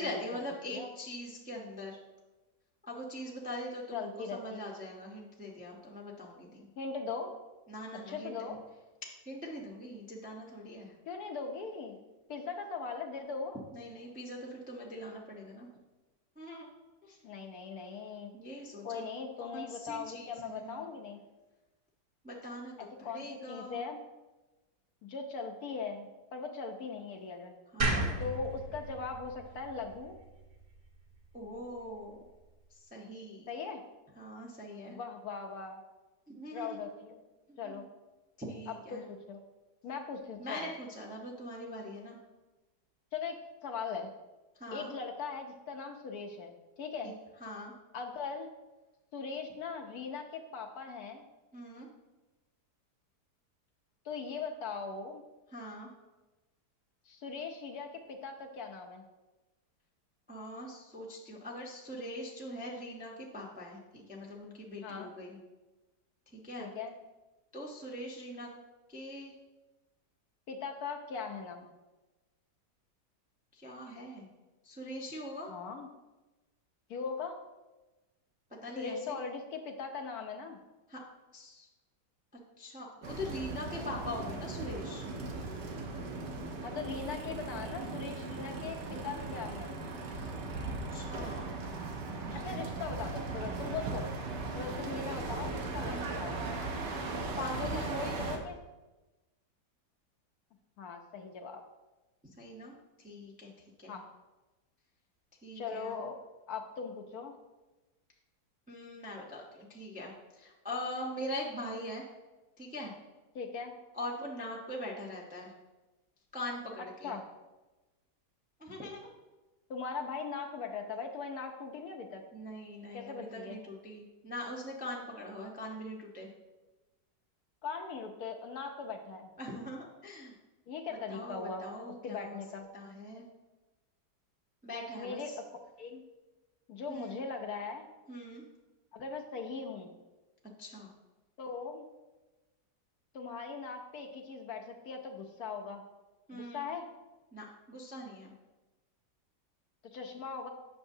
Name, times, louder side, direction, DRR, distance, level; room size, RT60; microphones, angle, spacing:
voice 1, 0.0-2.0 2.8-6.7 7.7-8.6 9.2-10.9 13.7-15.7 16.4-16.7 17.0-17.2 18.3-19.0 19.4-20.8 22.2-23.8 27.7-28.2 31.3-32.3 32.7-33.5 34.2-35.0 36.3-36.9 37.5-37.8 38.4-39.0 40.4-42.2 44.5-44.9 47.0-47.1 47.4-47.7 51.5-51.9 55.5-55.9 60.3-65.4 66.3-66.7 67.5-68.5 68.9-69.3 73.5-74.3 74.6-75.5 78.6-79.2 80.9-81.0 81.3-81.7 82.3-85.1 90.9-91.5 92.2-92.7 95.8-96.2 97.3-98.1 102.4-103.5 103.8-104.0 105.4-106.0 108.7-112.0 112.6-112.9 113.9-115.5 116.3-117.2 118.6-119.1 122.3-126.3 129.4-130.3 131.1-132.4 132.7-133.3 134.6-135.4 136.9-137.2 138.1-138.4 140.6-140.9 146.3-146.7 147.3-148.3, left 1 dB, 10° right, -3 dB, 0.4 m, -42 dB
voice 2, 3.9-4.6 6.8-7.3 8.1-8.6 11.1-12.0 12.3-13.6 17.2-18.3 18.8-21.2 23.0-24.0 25.0-27.6 28.2-30.2 33.5-33.8 34.9-35.8 36.5-37.2 37.6-37.9 38.9-39.4 39.8-40.7 43.1-44.1 44.7-47.1 47.9-48.5 49.1-51.2 54.0-55.2 57.1-59.0 64.8-65.1 66.6-66.9 70.5-71.7 75.5-75.9 76.9-77.3 78.8-80.6 86.6-89.7 92.3-94.1 94.5-96.4 97.6-98.6 100.8-101.6 103.9-104.0 105.5-106.2 106.5-107.3 113.3-113.7 117.0-117.2 119.7-122.2 122.9-123.6 127.6-129.3 130.7-131.6 132.0-132.7 135.0-135.4 135.8-136.0 136.7-137.9 138.9-139.9 141.4-141.8 143.1-145.8 146.3-146.9 149.8-150.5, left 5 dB, 70° left, 3 dB, 1.0 m, -40 dB
sound 1, 27.8-31.0, right 2 dB, 45° right, 0.7 m, -34 dB
sound 2, 83.0-98.4, right 3 dB, 75° right, 1.4 m, -38 dB
7.7 x 6.2 x 2.7 m, 1.1 s
omnidirectional pair, 1.9 m